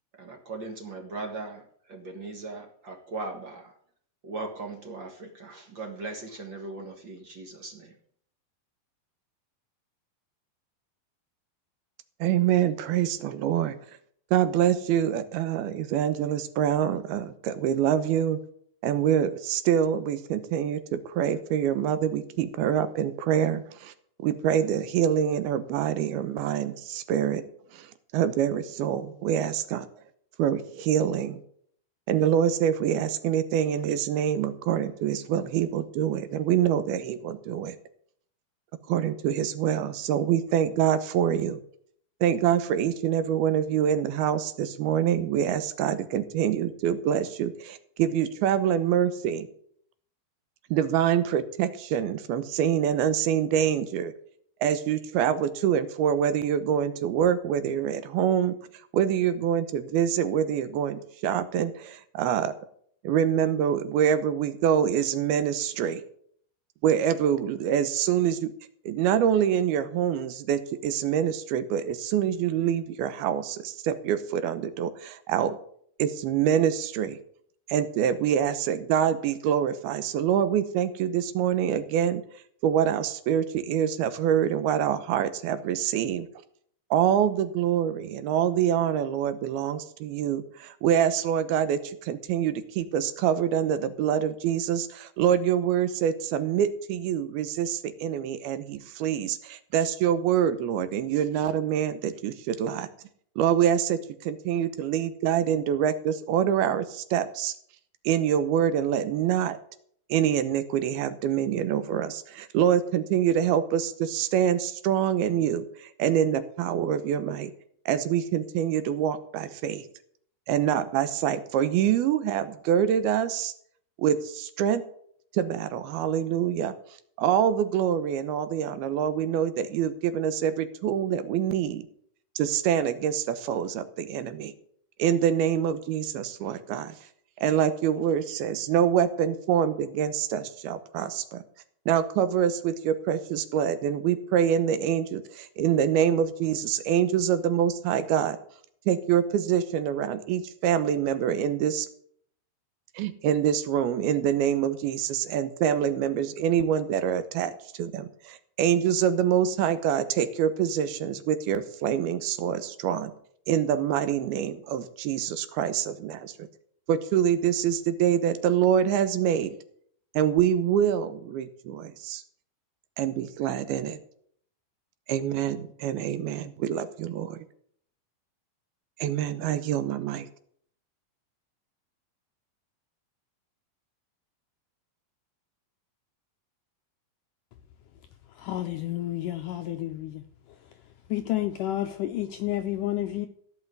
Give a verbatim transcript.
And according to my brother Ebenezer Akwaba, welcome to Africa. God bless each and every one of you in Jesus' name. Amen. Praise the Lord. God bless you, uh, Evangelist Brown. Uh, God, we love you. And we're still, we continue to pray for your mother. We keep her up in prayer. We pray the healing in her body, her mind, spirit, her very soul. We ask God for healing. And the Lord said, if we ask anything in his name according to his will, he will do it. And we know that he will do it according to his will. So we thank God for you. Thank God for each and every one of you in the house this morning. We ask God to continue to bless you, give you traveling mercy, divine protection from seen and unseen danger as you travel to and for, whether you're going to work, whether you're at home, whether you're going to visit, whether you're going shopping. Uh, remember, wherever we go is ministry. Wherever, as soon as you, not only in your homes that you- it's ministry, but as soon as you leave your house, step your foot on the door out, it's ministry. And that we ask that God be glorified. So Lord, we thank you this morning again for what our spiritual ears have heard and what our hearts have received. All the glory and all the honor, Lord, belongs to you. We ask, Lord God, that you continue to keep us covered under the blood of Jesus. Lord, your word said, submit to you, resist the enemy, and he flees. That's your word, Lord, and you're not a man that you should lie. Lord, we ask that you continue to lead, guide, and direct us. Order our steps in your word and let not any iniquity have dominion over us. Lord, continue to help us to stand strong in you and in the power of your might as we continue to walk by faith and not by sight. For you have girded us with strength to battle. Hallelujah. All the glory and all the honor. Lord, we know that you have given us every tool that we need to stand against the foes of the enemy. In the name of Jesus, Lord God. And like your word says, no weapon formed against us shall prosper. Now cover us with your precious blood. And we pray in the angels, in the name of Jesus, angels of the Most High God, take your position around each family member in this in this room in the name of Jesus, and family members, anyone that are attached to them. Angels of the Most High God, take your positions with your flaming swords drawn in the mighty name of Jesus Christ of Nazareth. For truly this is the day that the Lord has made, and we will rejoice and be glad in it. Amen and amen. We love you, Lord. Amen. I yield my mic. Hallelujah, hallelujah. We thank God for each and every one of you.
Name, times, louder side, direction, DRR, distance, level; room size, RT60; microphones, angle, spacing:
voice 1, 0.2-3.7 4.2-7.9, right 3 dB, 50° right, 3 dB, 1.5 m, -38 dB
voice 2, 12.2-13.8 14.3-18.4 18.8-23.9 24.2-27.4 27.7-27.9 28.1-29.9 30.4-31.4 32.1-37.8 38.9-41.6 42.2-49.5 50.7-54.1 54.6-58.5 58.9-62.5 63.0-66.0 66.8-68.5 68.9-75.6 76.0-77.2 77.7-82.2 82.6-86.3 86.9-102.9 103.4-107.5 108.0-109.6 110.1-117.5 117.9-119.9 120.5-123.5 124.0-124.8 125.3-126.7 127.2-131.9 132.4-134.5 135.0-136.9 137.4-141.4 141.9-148.4 148.9-151.9 152.9-163.1 163.5-166.5 166.9-169.5 170.2-172.2 173.0-174.0 175.1-177.4 179.0-180.3, right 9 dB, 80° right, 12 dB, 2.8 m, -25 dB
voice 3, 188.4-190.2 191.1-193.3, left 13 dB, 80° left, 7 dB, 1.9 m, -30 dB
15.5 x 5.7 x 9.3 m, 0.62 s
omnidirectional pair, 4.5 m